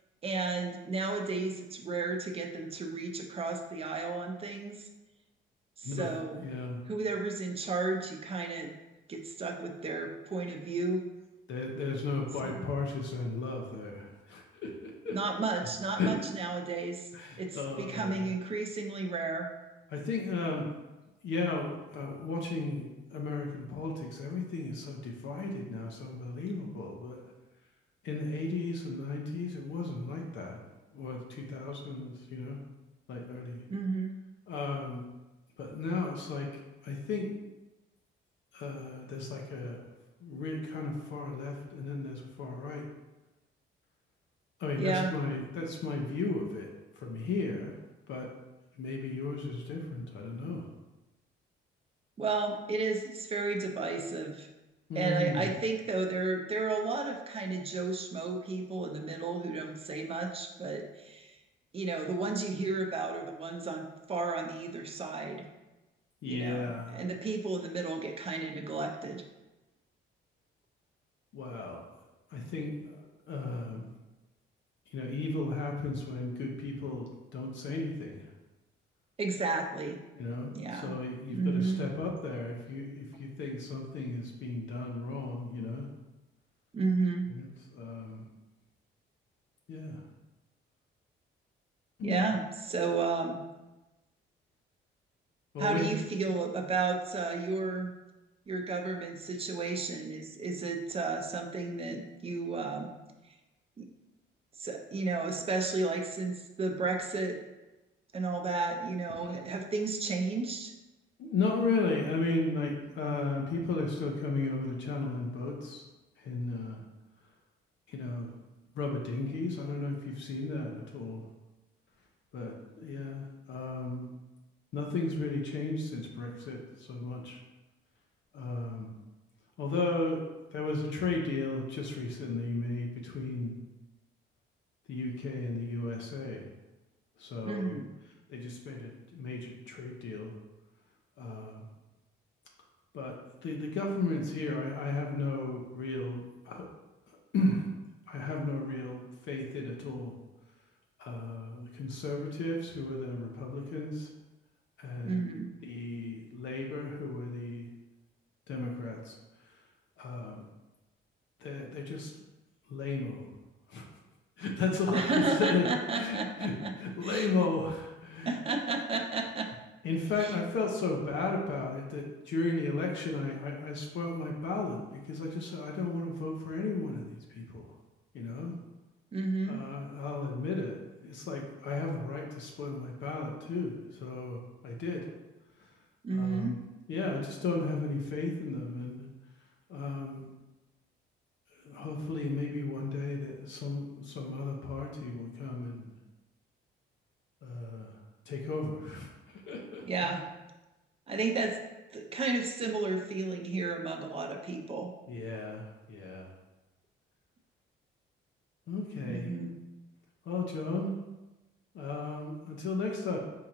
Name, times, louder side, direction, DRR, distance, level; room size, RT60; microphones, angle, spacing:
voice 1, 0.2-4.9 5.8-6.4 6.9-8.7 9.1-11.0 12.4-12.6 15.1-17.1 17.4-19.5 33.7-34.1 44.8-45.1 52.2-54.5 55.0-61.4 61.7-65.5 66.3-69.2 79.2-80.0 80.5-80.9 81.3-81.9 86.7-87.3 92.0-92.4 92.7-93.4 95.6-97.9 98.5-103.0 103.8-103.9 104.6-107.4 108.1-110.7 137.4-137.9 155.0-155.5 164.9-166.3 166.6-166.7 167.0-167.3 168.2-169.5 179.1-179.6 186.0-186.6 199.8-200.3 201.1-201.6 201.9-204.9 209.1-209.6, right 3 dB, 30° right, 4 dB, 0.6 m, -33 dB
voice 2, 5.8-6.8 11.5-15.2 16.0-16.3 17.1-18.3 19.9-20.7 21.2-27.3 28.0-32.6 33.1-33.7 34.5-35.0 35.6-36.5 36.8-37.4 38.5-39.9 40.2-42.9 44.6-46.7 47.0-47.8 48.1-48.3 48.7-50.7 54.9-55.5 66.2-67.0 71.3-71.8 72.3-73.9 74.9-78.3 80.2-85.9 87.3-88.3 89.7-90.1 92.0-92.2 95.5-95.9 109.3-109.5 111.2-115.8 116.2-116.8 117.9-118.3 118.7-121.3 122.3-124.1 124.7-127.4 128.3-128.9 129.6-130.2 130.5-133.5 134.9-136.5 137.2-137.7 138.3-140.3 141.2-141.7 142.9-143.2 143.4-146.7 147.1-147.7 148.1-150.1 151.0-154.1 154.8-155.3 155.6-157.7 158.5-159.6 160.0-160.5 161.4-162.1 162.7-163.3 163.7-163.9 164.4-165.7 165.9-168.4 169.8-177.7 178.1-178.5 179.4-180.7 181.0-185.1 185.6-185.7 186.1-186.5 186.9-189.1 189.7-190.3 191.5-195.9 197.4-198.0 198.3-200.2 205.1-206.3 208.7-209.3 210.2-210.9 211.7-213.2, left 3 dB, 70° left, 0 dB, 0.7 m, -35 dB
4.6 x 2.8 x 3.8 m, 1.1 s
cardioid pair, 90°, 20 cm